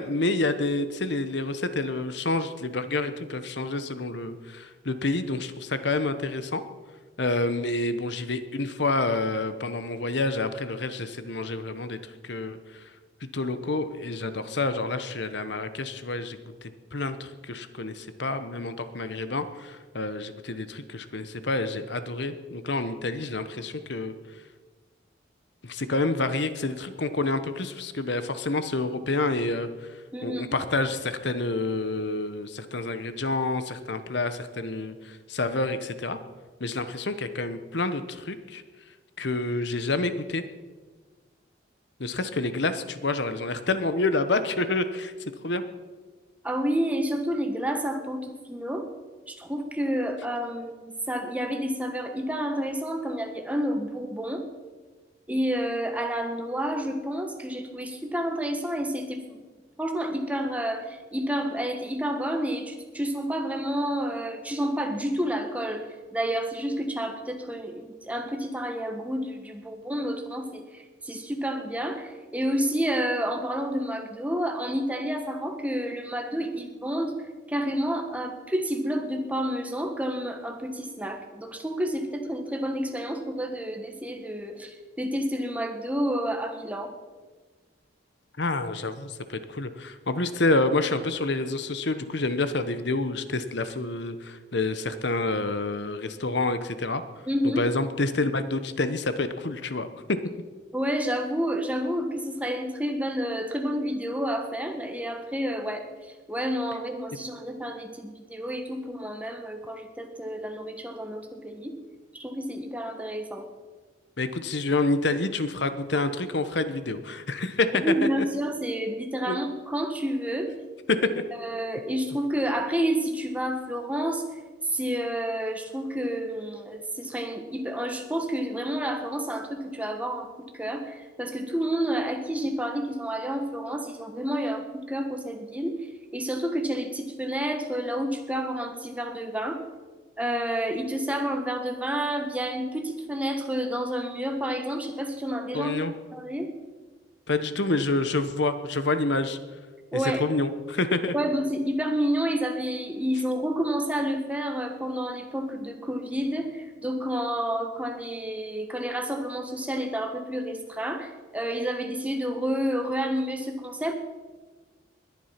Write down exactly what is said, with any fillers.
Mais il y a des, tu sais, les, les recettes, elles euh, changent, les burgers et tout peuvent changer selon le, le pays, donc je trouve ça quand même intéressant. Euh, mais bon, j'y vais une fois euh, pendant mon voyage et après le reste, j'essaie de manger vraiment des trucs euh, plutôt locaux et j'adore ça. Genre là, je suis allé à Marrakech, tu vois, et j'ai goûté plein de trucs que je connaissais pas, même en tant que maghrébin. Euh, j'ai goûté des trucs que je connaissais pas et j'ai adoré. Donc là, en Italie, j'ai l'impression que c'est quand même varié, que c'est des trucs qu'on connaît un peu plus, parce que ben, forcément c'est européen et euh, on, on Mhm. partage certaines, euh, certains ingrédients, certains plats, certaines saveurs, et cetera. Mais j'ai l'impression qu'il y a quand même plein de trucs que j'ai jamais goûté. Ne serait-ce que les glaces, tu vois, genre elles ont l'air tellement mieux là-bas que c'est trop bien. Ah oui, et surtout les glaces à Portofino. Je trouve que euh, ça, il y avait des saveurs hyper intéressantes, comme il y avait un au bourbon et euh, à la noix, je pense, que j'ai trouvé super intéressant et c'était franchement hyper, euh, hyper, elle était hyper bonne et tu, tu sens pas vraiment, euh, tu sens pas du tout l'alcool. D'ailleurs, c'est juste que tu as peut-être une- un petit arrière-goût du, du bourbon, mais autrement c'est, c'est super bien. Et aussi, euh, en parlant de McDo, en Italie, à savoir que le McDo, ils vendent carrément un petit bloc de parmesan comme un petit snack. Donc je trouve que c'est peut-être une très bonne expérience pour toi de- d'essayer de, de tester le McDo euh, à Milan. Ah, j'avoue, ça peut être cool. En plus, tu sais, euh, moi je suis un peu sur les réseaux sociaux, du coup j'aime bien faire des vidéos où je teste la, fo- les- certains euh, restaurants, et cetera. Donc par Mhm. exemple, tester le McDo d'Italie, ça peut être cool, tu vois. Ouais, j'avoue, j'avoue que ce serait une très bonne, euh, très bonne vidéo à faire. Et après, euh, ouais, ouais, non, en vrai, moi aussi, j'aimerais bien faire des petites vidéos et tout pour moi-même euh, quand je teste euh, la nourriture dans notre pays. Je trouve que c'est hyper intéressant. Bah écoute, si je viens en Italie, tu me feras goûter un truc et on fera une vidéo. Oui, bien sûr, c'est littéralement quand tu veux. Euh, et je trouve que après, si tu vas à Florence, c'est, euh, je trouve que hum, ce sera une, hyper- euh, je pense que vraiment la Florence, c'est un truc que tu vas avoir un coup de cœur, parce que tout le monde à qui j'ai parlé qui sont allés en Florence, ils ont vraiment eu un coup de cœur pour cette ville, et surtout que tu as les petites fenêtres euh, là où tu peux avoir un petit verre de vin. Euh, ils te servent un verre de vin via une petite fenêtre euh, dans un mur, par exemple. Je sais pas si tu en as déjà Trop entendu mignon. parler. Pas du tout, mais je, je vois, je vois l'image. Et c'est trop Ouais, mignon. Ouais, donc c'est hyper mignon. Ils avaient, ils ont recommencé à le faire euh, pendant l'époque de Covid. Donc, quand, quand les, quand les rassemblements sociaux étaient un peu plus restreints, euh, ils avaient décidé de re, réanimer ce concept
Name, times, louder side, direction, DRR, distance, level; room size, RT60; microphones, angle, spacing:
voice 1, 0.0-6.6 7.2-12.0 12.2-12.6 13.2-16.4 16.9-24.1 25.6-29.7 30.2-36.2 36.6-38.6 39.2-40.4 42.0-45.1 45.4-45.6 88.4-97.0 97.6-99.9 114.2-117.9 119.3-119.4 120.9-121.0 145.5-145.9 147.3-149.4 149.9-151.1, left 2 dB, 70° left, 11 dB, 1.0 m, -28 dB
voice 2, 30.1-30.5 46.4-48.9 49.3-54.4 55.3-59.4 59.8-65.8 66.1-77.2 77.5-86.9 97.3-97.7 100.7-105.8 106.3-111.8 112.1-113.5 117.8-120.5 121.4-124.3 124.6-135.9 136.1-139.6 140.2-145.8 146.1-146.5 149.9-150.2 151.1-163.9, equal, 10° right, 4 dB, 1.5 m, -29 dB
20.5 x 11.0 x 5.9 m, 1.4 s
head